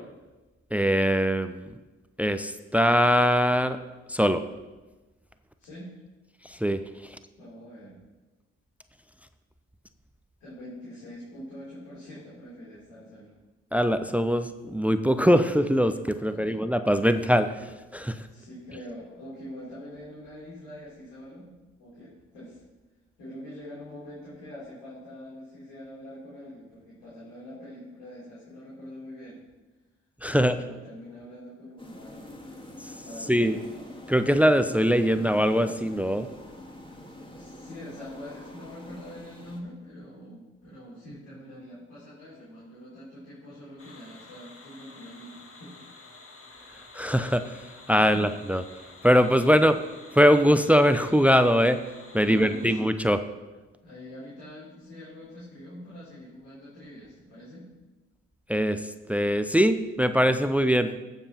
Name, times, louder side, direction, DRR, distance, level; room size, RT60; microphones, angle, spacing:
voice 1, 0.7-1.7 2.2-3.8 4.1-4.4 6.4-6.8 13.7-18.3 30.2-30.5 33.3-33.6 34.1-36.3 46.9-47.6 47.9-48.6 49.0-49.8 50.2-51.8 52.1-53.2 58.5-58.8 59.1-60.9, equal, 5° right, 10 dB, 0.7 m, -22 dB
voice 2, 5.6-5.9 7.4-8.0 10.4-13.3 16.3-16.5 18.3-22.6 23.2-29.4 30.3-33.6 37.3-45.7 48.0-48.3 49.5-49.8 52.2-52.8 53.8-57.7, left 1 dB, 80° left, -8 dB, 3.5 m, -44 dB
sound 1, 31.8-39.6, left 1 dB, 15° left, 2.0 m, -45 dB
sound 2, 43.8-52.8, left 3 dB, 40° left, 2.2 m, -50 dB
15.0 x 5.4 x 5.7 m, 1.2 s
hypercardioid pair, 40°, 32 cm